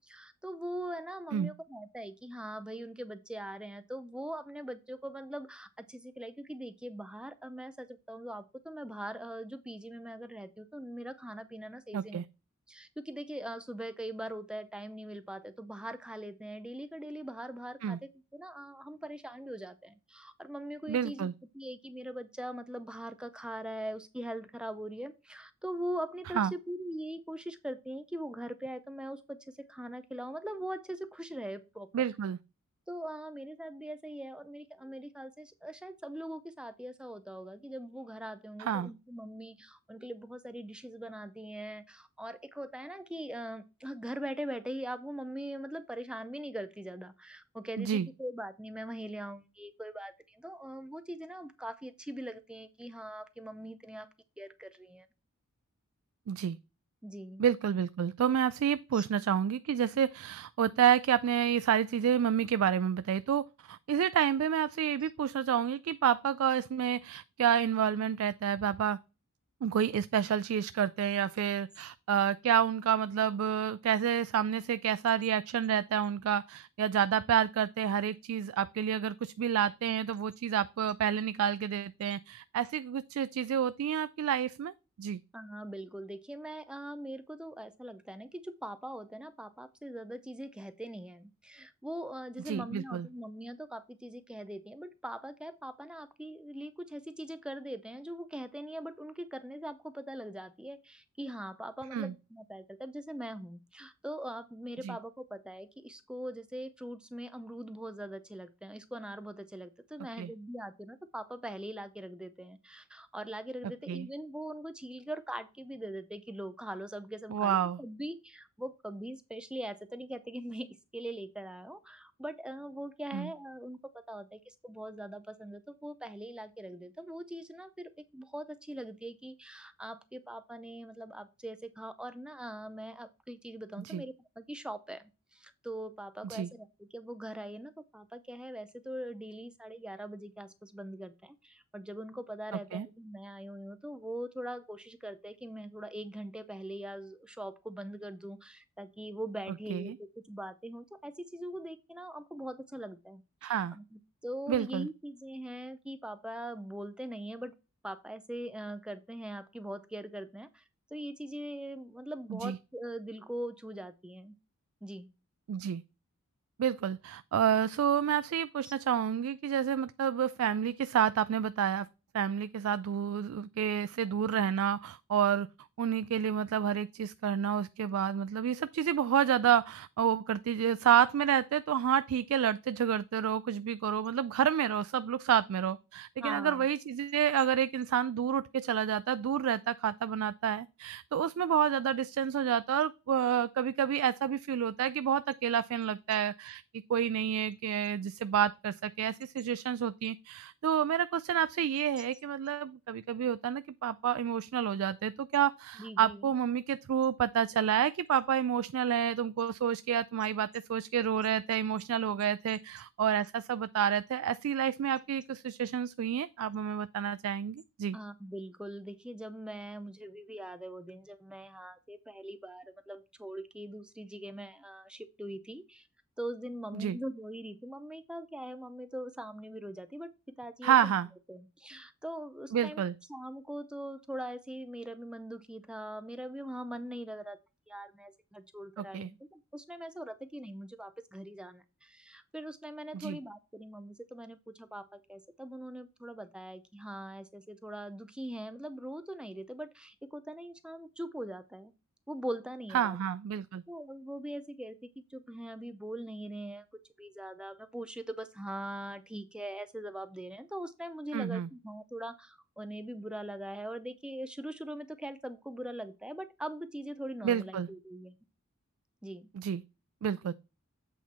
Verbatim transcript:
तो वो है ना हुँ। मम्मियों को रहता है कि हाँ भई उनके बच्चे आ रहे हैं, तो वो अपने बच्चों को मतलब अच्छे से खिलाए क्योंकि देखिए बाहर अ, मैं सच बताऊँ तो आपको तो मैं बाहर अ, जो पीजी में मैं अगर रहती हूँ तो मेरा खाना-पीना ना सही से ओके। नहीं क्योंकि देखिए अ, सुबह कई बार होता है टाइम नहीं मिल पाता है तो बाहर खा लेते हैं, डेली का डेली बाहर-बाहर हुँ। खाते-खाते ना अ, हम परेशान भी हो जाते हैं। और मम्मी को ये चीज़ बिल्कुल। होती है कि मेरा बच्चा मतलब बाहर का खा रहा है, उसकी हेल्थ खराब हो रही है, तो वो अपनी तरफ हाँ। से पूरी यही कोशिश करती हैं कि वो घर पे आए तो मैं उसको अच्छे से खाना खिलाऊँ मतलब वो अच्छे से खुश रहे प्रॉपर। बिल्कुल। तो अ, मेरे साथ भी ऐसा ही है और मेरे ख मेरे ख़्याल से श शायद सब लोगों के साथ ही ऐसा होता होगा कि जब वो घर आते होंगे तो हाँ। उनकी मम्मी उनके लिए बहुत सारी डिशेज़ बनाती हैं और एक होता है ना कि अ, घर बैठे-बैठे ही आपको मम्मी मतलब परेशान भी नहीं करती ज़्यादा। वो कह देती जी। कि कोई बात नहीं मैं वहीं ले आऊँगी, कोई बात नहीं। तो अ, वो चीज़ें ना काफ़ी अच्छी भी लगती हैं कि हाँ, आपकी मम्मी इतनी आपकी केयर कर रही हैं। जी। जी। बिल्कुल, बिल्कुल। तो मैं आपसे ये पूछना चाहूँगी कि जैसे होता है कि आपने ये सारी चीज़ें मम्मी के बारे में बताई, तो इसी टाइम पे मैं आपसे ये भी पूछना चाहूँगी कि पापा का इसमें क्या इन्वॉल्वमेंट रहता है? पापा कोई स्पेशल चीज़ करते हैं या फिर अ, क्या उनका मतलब कैसे सामने से कैसा रिएक्शन रहता है उनका? या ज़्यादा प्यार करते हैं, हर एक चीज़ आपके लिए अगर कुछ भी लाते हैं, तो वो चीज़ आपको पहले निकाल के देते हैं? ऐसी कुछ चीज़ें होती हैं आपकी लाइफ़ में? जी। हाँ, बिल्कुल। देखिए मैं अ, मेरे को तो ऐसा लगता है ना कि जो पापा होते हैं ना, पापा आपसे ज़्यादा चीज़ें कहते नहीं हैं। वो अ, जैसे जी, मम्मियाँ बिल्कुल। होती हैं, मम्मियाँ तो काफ़ी चीज़ें कह देती हैं, बट पापा क्या है, पापा ना आपके लिए कुछ ऐसी चीज़ें कर देते हैं, जो वो कहते नहीं है, बट उनके करने से आपको पता लग जाती है कि हाँ, पापा मतलब हुँ। कितना प्यार करते हैं। अब जैसे मैं हूँ, तो अ, मेरे जी, पापा को पता है कि इसको जैसे फ्रूट्स में अमरूद बहुत ज़्यादा अच्छे लगते हैं, इसको अनार बहुत अच्छे लगते हैं, तो मैं ओके, जब भी आती हूँ ना, तो पापा पहले ही ला के रख देते हैं। और लाके रख देते ओके। इवन वो उनको छील के और काट के भी दे देते कि लो खा लो सब के सब खा लो। वॉव! कभी वो कभी स्पेशली ऐसे तो नहीं कहते कि मैं इसके लिए लेकर आया हूँ बट अ, वो क्या है हुँ, अ, उनको पता होता है कि इसको बहुत ज़्यादा पसंद है तो वो पहले ही लाके रख देते हैं। वो चीज़ ना फिर एक बहुत अच्छी लगती है कि आपके पापा ने मतलब आपसे ऐसे कहा और ना अ, मैं आपको एक चीज़ बताऊँ तो जी, मेरे पापा की शॉप है। तो पापा को जी, ऐसा रहता है कि अब वो घर आए ना तो पापा क्या है वैसे तो डेली साढ़े ग्यारह बजे के आस-पास बंद करते हैं। और जब उनको पता रहता ओके, है कि मैं आई हुई हूँ तो वो थोड़ा कोशिश करते हैं कि मैं थोड़ा एक घंटे पहले या ज़ शॉप को बंद कर दूँ ताकि वो बैठे ओके। तो कुछ बातें हों। तो ऐसी चीज़ों को देख के ना आपको बहुत अच्छा लगता है। हाँ, अ, तो बिल्कुल। यही चीज़ें हैं कि पापा बोलते नहीं हैं बट पापा ऐसे अ, करते हैं आपकी बहुत केयर करते हैं। तो ये चीज़ें मतलब बहुत जी, अ, दिल को छू जाती हैं। जी। जी, बिल्कुल। अ, सो मैं आपसे ये पूछना चाहूँगी कि जैसे मतलब फैमिली के साथ आपने बताया, फैमिली के साथ दूर के से दूर रहना और उन्हीं के लिए मतलब हर एक चीज़ करना, उसके बाद मतलब ये सब चीज़ें बहुत ज़्यादा वो करती ज साथ में रहते तो हाँ, ठीक है, लड़ते-झगड़ते रहो, कुछ भी करो, मतलब घर में रहो, सब लोग साथ में रहो। लेकिन अगर हाँ। वही चीज़ें अगर एक इंसान दूर उठ के चला जाता है, दूर रहता, खाता-बनाता है, तो उसमें बहुत ज़्यादा डिस्टेंस हो जाता है और अ, कभी-कभी ऐसा भी फ़ील होता है कि बहुत अकेलापन लगता है कि कोई नहीं है कि जिससे बात कर सके, ऐसी सिचुएशंस होती हैं। तो मेरा क्वेश्चन आपसे ये है कि मतलब कभी-कभी होता है ना कि पापा इमोशनल हो जाते हैं, तो क्या जी, जी। आपको मम्मी के थ्रू पता चला है कि पापा इमोशनल हैं, तुमको सोच के या तुम्हारी बातें सोच के रो रहे थे, इमोशनल हो गए थे और ऐसा-ऐसा बता रहे थे? ऐसी लाइफ़ में आपकी कुछ सिचुएशंस हुई हैं, आप हमें बताना चाहेंगे? जी। हाँ, बिल्कुल। देखिए, जब मैं मुझे अभी भी याद है वो दिन जब मैं यहाँ से पहली बार मतलब छोड़ के दूसरी जगह मैं अ, शिफ्ट हुई थी। तो उस दिन मम्मी जी। तो रो ही रही थी। मम्मी का क्या है, मम्मी तो सामने भी रो जाती है बट पिताजी हाँ, ऐसे हाँ, नहीं रोते। तो उस टाइम बिल्कुल। शाम को तो थोड़ा ऐसे ही मेरा भी मन दुखी था, मेरा भी वहाँ मन नहीं लग रहा था कि यार मैं ऐसे घर छोड़ कर आई ओके। हूँ। मतलब उस टाइम ऐसा हो रहा था कि नहीं मुझे वापस घर ही जाना है। फिर उस टाइम मैंने थोड़ी जी, बात करी मम्मी से तो मैंने पूछा पापा कैसे? तब उन्होंने थोड़ा बताया कि हाँ, ऐसे-ऐसे थोड़ा दुखी हैं मतलब रो तो नहीं रहे थे बट एक होता है ना इंसान चुप हो जाता है, वो बोलता नहीं है हाँ, ज़्यादा। हाँ, बिल्कुल। तो वो भी ऐसे कह रहे थे कि चुप हैं, अभी बोल नहीं रहे हैं कुछ भी ज़्यादा। मैं पूछ रही हूँ तो बस हाँ, ठीक है, ऐसे जवाब दे रहे हैं। तो उस टाइम मुझे हुँ, लगा हुँ। कि हाँ, थोड़ा उन्हें भी बुरा लगा है और देखिए शुरू-शुरू में तो ख़ैर सबको बुरा लगता है बट अब चीज़ें थोड़ी बिल्कुल, नॉर्मलाइज़ हो गई हैं। जी। जी, बिल्कुल।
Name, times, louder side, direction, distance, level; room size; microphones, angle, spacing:
voice 1, 0.1-12.2 12.7-21.3 21.5-31.9 32.9-54.1 54.4-55.1 57.0-57.4 58.9-59.0 85.3-120.7 120.9-149.9 150.3-157.5 157.8-160.6 160.9-164.3 164.8-165.1 168.6-168.7 186.2-186.7 205.8-206.3 217.9-225.8 226.2-230.1 230.4-230.9 231.3-232.8 233.1-237.4 237.7-251.7 252.1-253.0 253.7-256.6 257.0-268.2 269.0-269.3, right 1 dB, 5° right, 0.4 m, -42 dB
voice 2, 11.9-12.2 17.8-18.0 20.9-21.3 26.3-26.5 31.9-32.4 38.6-38.9 47.8-48.1 56.3-56.6 57.4-69.0 69.6-84.7 85.0-85.2 92.5-93.1 101.9-102.1 104.8-105.0 110.2-110.3 113.9-114.1 117.3-117.8 123.1-123.3 133.8-134.0 136.2-136.5 142.5-142.9 149.5-150.0 153.4-153.8 154.5-154.9 162.3-162.6 165.5-165.8 166.6-171.9 172.1-175.5 175.8-196.6 196.9-218.0 226.7-227.0 230.6-231.1 232.5-233.0 238.8-239.1 242.9-243.2 252.7-253.6 261.1-261.5 267.2-267.7 269.3-269.6 270.0-270.3, right 9 dB, 70° right, 0.3 m, -29 dB
8.1 x 4.4 x 4.2 m
head